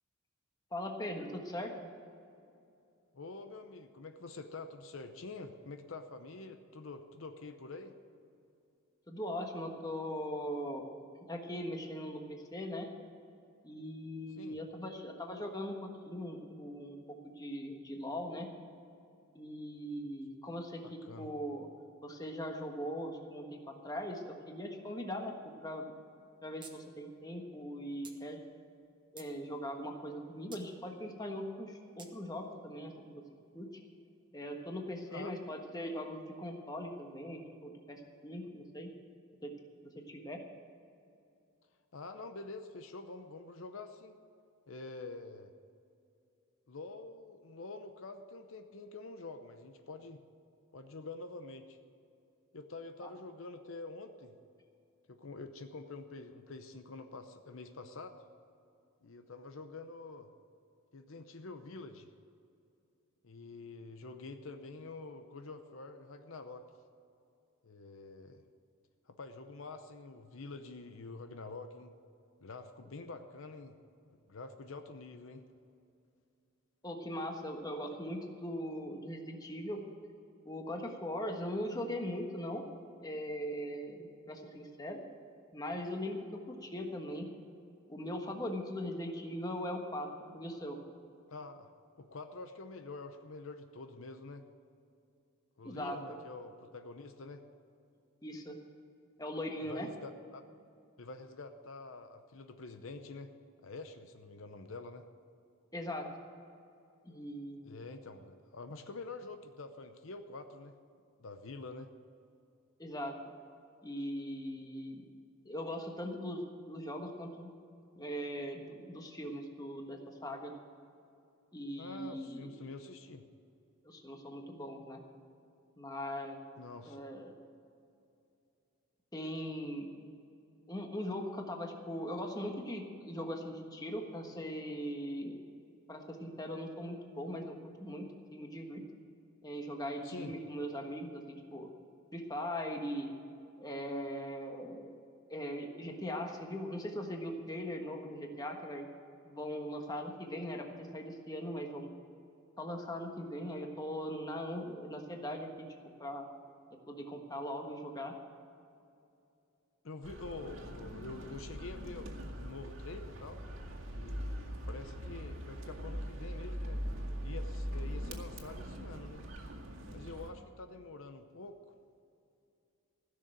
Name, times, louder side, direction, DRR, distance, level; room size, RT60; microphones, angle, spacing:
voice 1, 0.7-1.7 9.1-10.8 11.3-12.9 13.6-18.5 19.3-21.7 22.0-25.4 25.6-25.8 26.4-28.4 29.1-33.2 33.5-33.7 34.3-38.9 39.4-39.5 40.1-40.4 53.0-53.1 76.8-79.8 80.4-82.6 83.0-85.0 85.5-87.3 87.9-90.8 95.6-96.2 98.2-98.6 99.2-99.9 105.7-106.1 107.0-107.9 112.8-113.1 113.8-115.0 115.4-117.5 117.9-120.5 121.5-122.5 123.8-125.0 125.8-126.4 126.9-127.4 129.1-129.9 130.7-135.4 135.9-137.5 137.8-138.1 138.3-138.8 139.4-141.7 142.1-143.1 143.6-145.0 145.3-148.9 149.3-151.9 152.6-155.7 156.0-156.3 156.9-158.1, equal, 20° left, 2 dB, 1.4 m, -40 dB
voice 2, 3.1-7.9 14.3-14.6 20.8-21.3 35.1-35.3 41.9-44.2 44.7-45.5 46.7-50.2 50.7-51.8 52.5-54.3 55.1-58.2 59.0-60.3 60.9-62.1 63.2-66.6 67.6-68.4 69.1-71.9 72.4-73.7 74.1-75.5 91.3-91.7 92.0-94.4 95.6-97.4 99.6-100.4 101.0-103.3 103.6-105.1 107.6-110.8 111.2-111.9 121.8-123.2 126.6-127.0 140.0-140.5 159.8-163.4 163.9-166.8 167.2-169.2 169.9-171.7, left 3 dB, 65° left, 7 dB, 0.7 m, -47 dB
sound 1, 26.6-26.8 27.1-27.2 28.0-28.2 28.8-29.3 30.5-30.7 32.0-32.1, right 5 dB, 20° right, 1.0 m, -51 dB
sound 2, 160.0-170.3, equal, 65° right, 2.1 m, -41 dB
16.0 x 6.7 x 9.0 m, 2.6 s
head